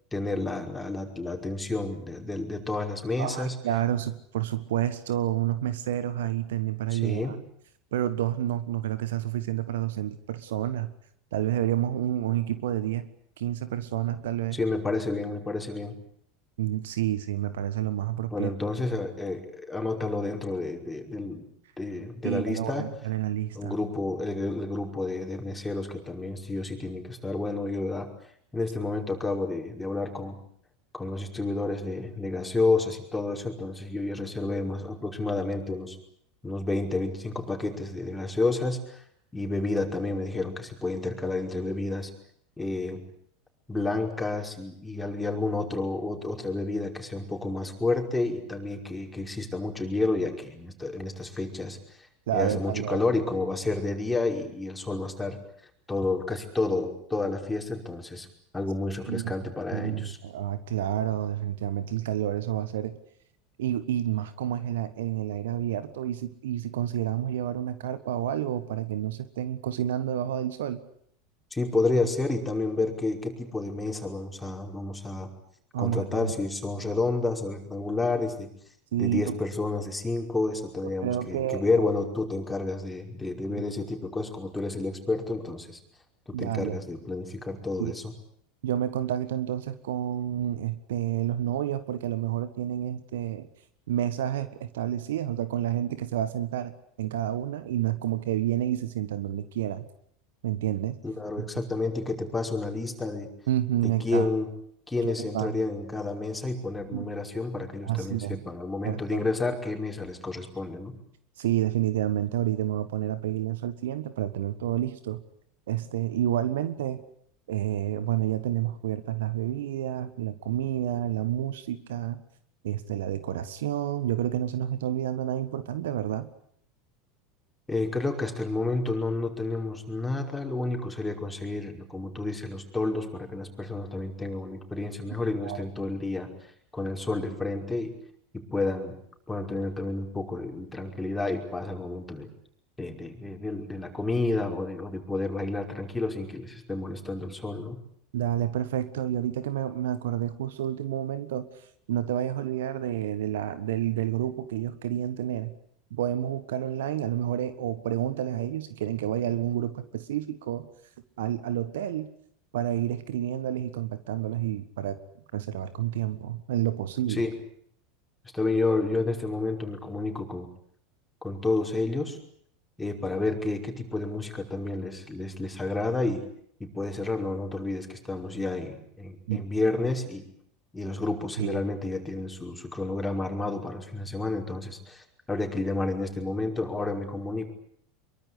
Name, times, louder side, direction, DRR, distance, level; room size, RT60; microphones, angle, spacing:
voice 1, 0.1-3.6 6.9-7.4 14.5-16.0 18.3-21.5 21.8-22.9 23.5-28.1 28.5-30.4 30.9-36.0 36.4-39.0 39.3-42.1 42.6-43.0 43.7-52.1 52.3-55.4 55.9-58.3 58.5-60.2 71.5-75.3 75.8-78.5 79.0-85.8 86.3-88.1 101.0-103.3 103.8-104.5 104.9-110.9 127.7-136.3 136.7-137.9 138.3-138.9 139.3-142.3 142.8-147.8 167.1-167.3 168.3-170.5 171.2-172.2 172.8-176.3 176.6-180.2 180.7-187.5, left 3 dB, 10° left, 2 dB, 5.4 m, -30 dB
voice 2, 3.2-7.4 7.9-10.9 11.3-13.1 13.4-14.6 16.6-18.5 22.2-23.7 52.3-53.0 59.1-59.3 59.7-62.9 63.6-70.8 75.7-76.3 78.9-79.3 81.0-81.9 83.5-83.6 86.3-86.8 87.8-87.9 88.6-93.5 93.9-96.7 97.0-99.8 100.4-101.0 101.4-101.5 103.5-104.3 105.0-105.6 106.9-107.1 107.8-108.4 108.8-109.2 111.4-115.2 115.7-117.0 117.5-122.2 122.6-126.3 135.4-135.6 148.1-151.5 151.9-155.5 155.9-160.7 161.2-162.1 162.5-165.0 165.3-167.2 179.3-179.5 181.4-181.6, right 12 dB, 65° right, 14 dB, 1.4 m, -29 dB
24.5 x 23.5 x 8.5 m, 0.67 s
figure-of-eight pair, 80°, 0 cm